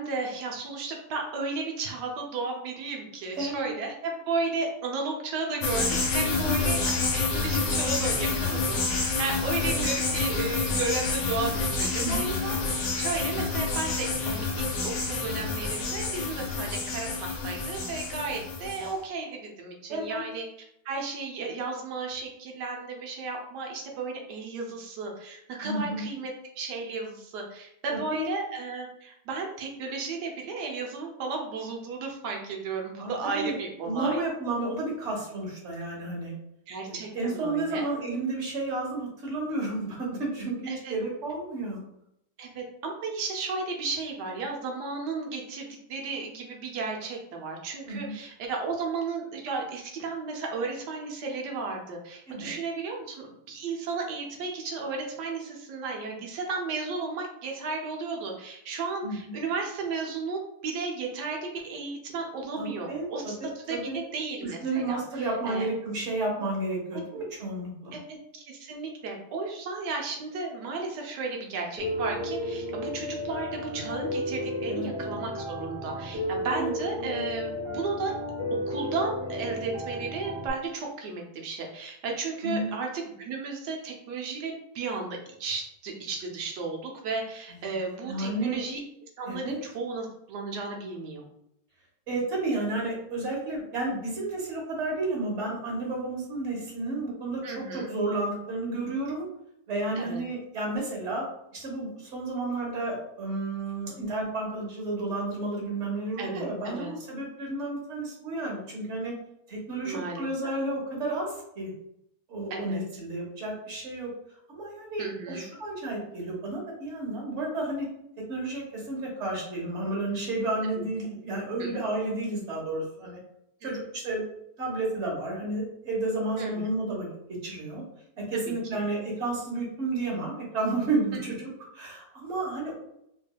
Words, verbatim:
De, ya, sonuçta ben öyle bir çağda doğan biriyim ki Evet. şöyle, hem böyle analog çağı da gördüm hem böyle teknolojik çağı da yakaladım. Yani öyle bir, eee, dönemde doğan bir çocuğum. O yüzden şöyle, mesela ben de, hani, ilkokul dönemlerinde bizim de sadece kare tahtaydı ve gayet de okay'di bizim için. Evet. Yani her şeyi ya yazma, şekillendirme, şey yapma, işte, böyle el yazısı, ne Hı kadar hı. kıymetli bir şey el yazısı ve böyle, Tabii. eee, ben teknolojiyle bile el yazımın falan bozulduğunu fark ediyorum. Bu A, da ayrı tabii. bir olay. Kullanmaya kullanmaya o da bir kas sonuçta yani, hani. Eee, en Gerçekten son ne öyle. zaman elimde bir şey yazdım hatırlamıyorum ben de çünkü hiç Evet. gerek olmuyor. Evet ama işte şöyle bir şey var ya, zamanın getirdikleri gibi bir gerçek de var. Hı Çünkü, hı. eee, ya, o zamanın ya, eskiden mesela öğretmen liseleri vardı. Ya, Evet. düşünebiliyor musun? Bir insanı eğitmek için öğretmen lisesinden, ya, liseden mezun olmak yeterli oluyordu. Şu an Hı hı. üniversite mezunu bile yeterli bir eğitmen olamıyor. Tabii, O tabii, statüde bile tabii. değil Üstüne bir mesela. master yapman Eee gerekiyor, bir şey yapman gerekiyor, değil mi çoğunlukla? Evet, kesinlikle. O yüzden ya, şimdi maalesef şöyle bir gerçek var ki, ya, bu çocuklar da bu çağın getirdiklerini Evet. yakalamak zorunda. Ya, Evet. bence, eee, bunu da okuldan elde etmeleri bence çok kıymetli bir şey. Ya, çünkü Hı. artık günümüzde teknolojiyle bir anda iç dı içli dışlı olduk ve, eee, bu Yani, teknolojiyi insanların evet. çoğu nasıl kullanacağını bilmiyor. Eee, tabii, yani, hani, özellikle, yani, bizim nesil o kadar değil ama ben anne babamızın neslinin bu konuda Hı çok çok hı. zorlandıklarını görüyorum ve, yani, Evet. hani, ya, mesela, işte, bu son zamanlarda, ımm, internet bankacılığı dolandırmaları bilmem neleri oluyor Evet, ya, bence evet. bunun sebeplerinden bir tanesi bu yani. Çünkü, hani, teknoloji Maalesef. okuryazarlığı o kadar az ki o o Evet. nesilde yapacak bir şey yok ama, yani, Hı ya, hı. şu acayip geliyor bana da bir yandan. Bu arada, hani, teknolojiye kesinlikle karşı değilim. Ben böyle, hani, şey bir anne Tabii ki. değil, yani, Hı öyle hı. bir aile değiliz daha doğrusu. Hani, Hı çocuk, hı. işte, tableti de var. Hani, evde zaman Hı zaman hı. onunla da vakit geçiriyor. Ya, Tabii kesinlikle, ki. hani, ekransız büyüttüm diyemem. Ekranla büyüdü Hı hı. çocuk ama, hani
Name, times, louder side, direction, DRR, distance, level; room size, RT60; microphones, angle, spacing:
voice 1, 0.0-20.4 20.8-34.2 36.7-37.8 40.7-40.9 42.4-63.4 63.7-65.0 65.4-65.7 67.9-78.1 78.7-88.8 89.2-91.2 97.4-97.9 99.9-100.2 106.2-106.9 109.8-110.3 112.5-112.8 115.0-115.4 120.8-120.9 121.6-121.8 123.6-123.7 126.4-126.6 128.3-128.6 131.1-131.2, right 4 dB, 80° right, 1 dB, 1.3 m, -34 dB
voice 2, 3.3-3.7 6.4-6.5 9.7-9.9 12.0-12.3 19.9-20.2 25.6-26.0 27.9-28.3 33.0-33.5 33.8-36.3 36.8-41.8 47.9-48.1 52.3-52.5 59.0-59.3 62.6-64.0 64.4-68.0 74.7-74.9 76.6-76.7 77.0-77.2 82.4-82.7 88.1-88.6 89.2-89.6 92.1-99.3 99.7-101.3 101.5-109.1 109.5-111.7 112.3-114.1 114.5-117.9 118.3-123.2 123.6-124.3 124.6-127.1 127.4-127.8 128.3-131.5 131.7-132.7, right 2 dB, 50° right, -3 dB, 1.3 m, -31 dB
sound 1, 5.6-18.9, left 3 dB, 65° left, 1.0 m, -28 dB
Piano, 71.8-80.5, left 1 dB, 10° right, 1.4 m, -33 dB
3.3 x 3.1 x 2.2 m, 0.77 s
omnidirectional pair, 1.8 m